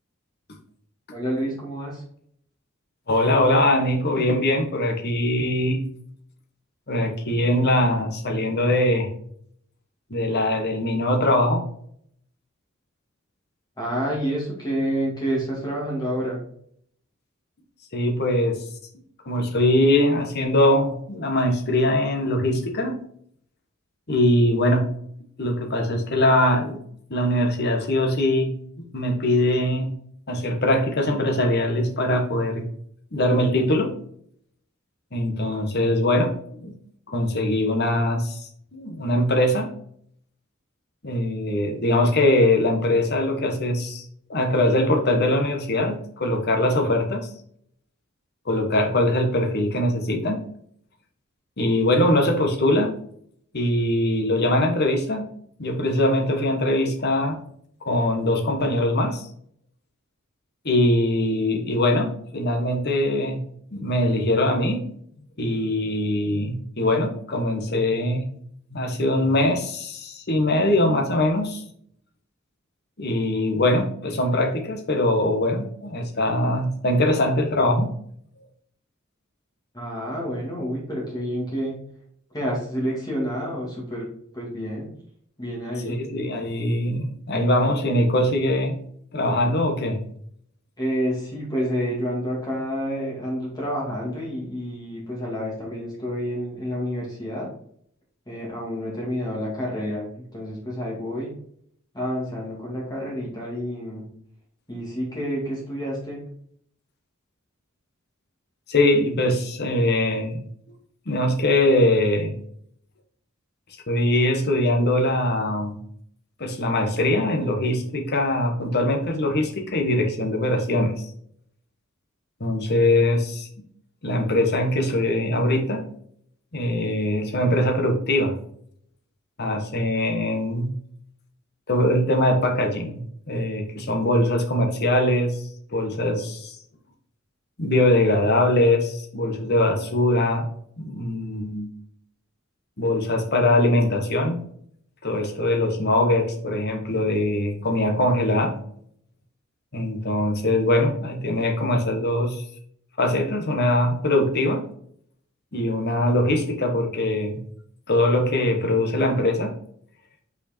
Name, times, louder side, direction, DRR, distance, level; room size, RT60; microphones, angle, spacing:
voice 1, 1.1-2.0 13.8-16.4 79.7-81.8 82.3-84.1 84.3-84.9 85.4-86.0 90.8-97.5 98.3-101.3 101.9-104.1 104.7-106.3, equal, 20° left, -4 dB, 2.2 m, -29 dB
voice 2, 3.1-5.8 6.9-9.1 10.1-11.6 17.9-18.6 19.2-23.0 24.1-24.9 25.4-26.8 27.1-29.9 30.3-32.7 33.1-33.9 35.1-36.7 37.1-39.7 41.0-47.3 48.4-50.4 51.6-53.0 53.5-55.3 55.6-57.4 57.8-59.3 60.6-63.4 63.7-64.9 65.4-68.2 68.7-71.6 73.0-77.9 85.8-88.8 89.1-90.0 108.7-110.4 111.1-112.4 113.9-115.8 116.4-121.1 122.4-123.5 124.0-125.9 126.5-128.4 129.4-130.7 131.7-135.4 135.7-136.6 137.6-140.5 140.8-141.7 142.8-144.4 145.0-148.6 149.7-152.4 153.0-154.7 155.5-157.4 157.9-159.5, left 1 dB, 50° left, 4 dB, 1.4 m, -22 dB
5.7 x 4.9 x 4.4 m, 0.63 s
head